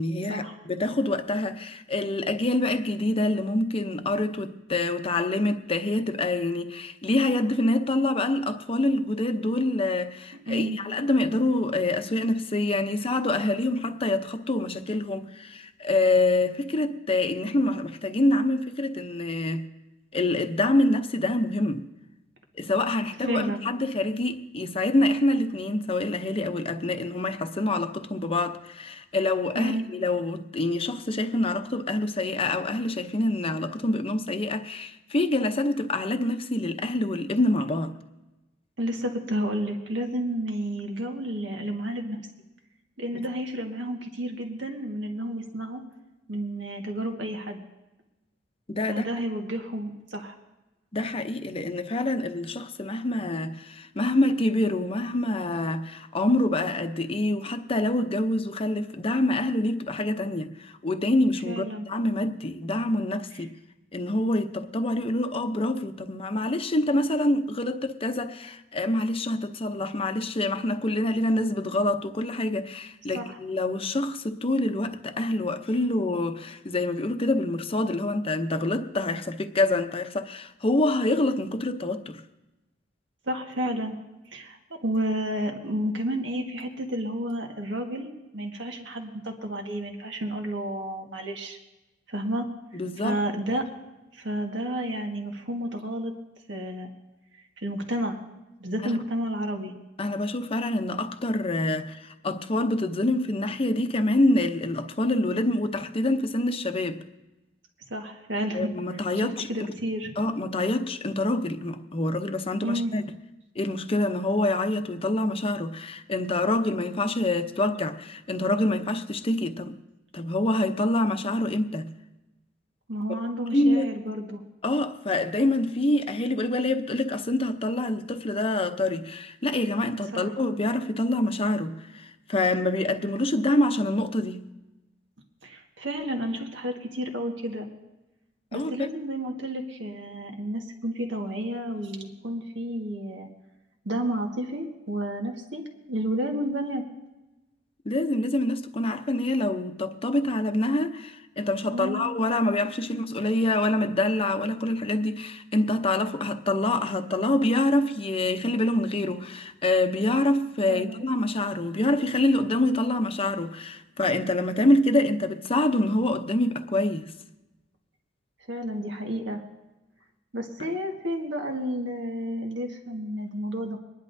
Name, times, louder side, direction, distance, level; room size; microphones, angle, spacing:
voice 1, 0.0-19.7 20.1-21.9 22.6-37.9 43.1-43.2 48.7-49.0 50.9-63.5 63.9-82.2 92.7-93.2 100.0-107.0 108.5-109.7 110.2-113.0 113.6-119.7 120.1-121.9 123.1-123.2 123.5-123.9 124.6-134.5 138.5-138.9 147.9-167.1 170.6-170.7, left 2 dB, 30° left, 0.7 m, -26 dB
voice 2, 10.5-10.8 23.2-23.6 29.5-29.9 38.8-42.2 43.0-45.8 46.3-47.6 48.9-50.4 61.5-61.9 73.1-73.4 83.3-84.0 84.3-91.6 92.1-92.5 93.0-93.7 94.1-96.1 96.5-96.9 97.6-98.2 98.6-99.7 107.9-108.7 109.2-110.1 112.6-112.9 122.9-124.4 130.1-130.3 135.4-137.7 138.5-143.3 143.9-145.6 145.9-146.8 151.7-152.1 160.7-161.0 168.5-169.4 170.3-173.8, equal, 90° right, 1.6 m, -31 dB
26.0 x 10.5 x 2.7 m
head